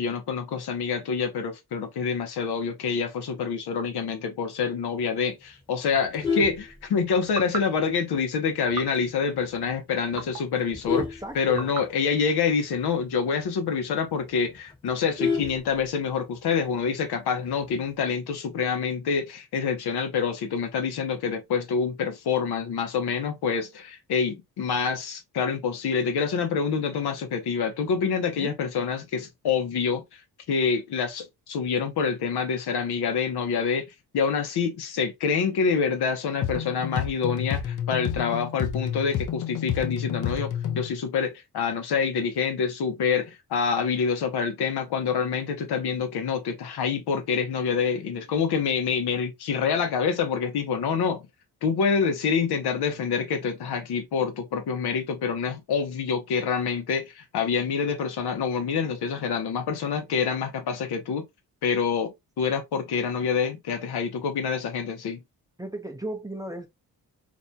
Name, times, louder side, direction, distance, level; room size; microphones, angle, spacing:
voice 1, 0.0-11.0 11.3-30.2 30.5-33.8 34.1-51.2 51.6-61.3 61.6-65.2, left 6 dB, 80° left, 0.8 m, -26 dB
Vehicle horn car horn honking, 5.9-7.4 7.9-8.1 8.5-8.6 9.0-9.1 9.4-9.7 10.3-12.1 12.5-12.6 12.9-13.0 13.4-13.5 13.8-13.9 14.2-16.2 17.4-17.9, left 5 dB, 15° left, 0.9 m, -31 dB
sound 1, 5.9-6.3 7.3-7.7 8.7-9.1 10.1-10.5 11.5-12.0, right 6 dB, 60° right, 0.7 m, -37 dB
voice 2, 11.0-11.7 28.4-28.6 65.6-66.7, right 1 dB, 10° right, 0.5 m, -35 dB
sound 2, 36.4-40.9, left 9 dB, 55° left, 0.5 m, -30 dB
2.5 x 2.2 x 2.6 m
cardioid pair, 80°, 39 cm